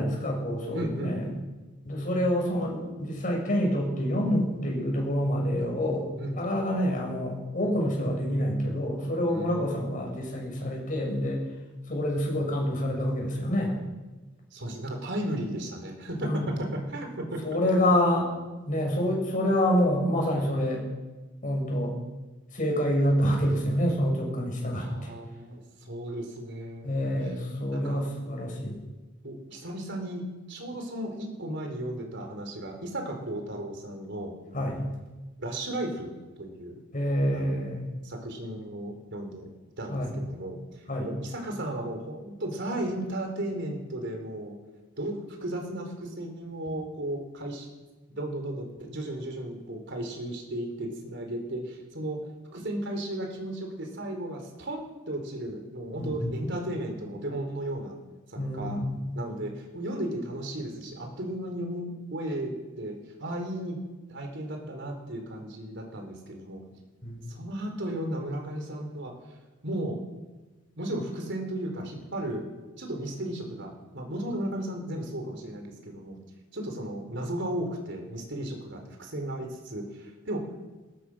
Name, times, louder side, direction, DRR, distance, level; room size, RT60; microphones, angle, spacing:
voice 1, 0.0-1.2 1.8-11.4 11.9-13.7 16.2-16.6 17.4-18.3 18.6-20.8 21.4-21.9 22.5-25.1 26.8-28.8 34.5-34.8 36.9-37.9 39.9-40.1 40.9-41.1 56.0-56.2 58.4-59.2 67.0-67.3, equal, 45° left, 0 dB, 7.4 m, -27 dB
voice 2, 0.7-1.4 5.5-5.8 6.2-6.4 9.3-10.2 14.5-17.4 24.6-26.9 27.7-28.1 29.2-34.4 35.4-36.1 36.4-36.8 37.3-37.6 38.0-39.5 39.8-40.6 41.0-44.6 45.0-47.7 48.1-52.2 52.5-58.0 58.3-58.8 59.2-63.8 64.1-66.6 67.3-69.1 69.6-70.0 70.8-72.5 72.8-76.2 76.5-80.5, right 1 dB, 60° right, 4 dB, 4.4 m, -35 dB
21.0 x 20.0 x 6.4 m, 1.2 s
head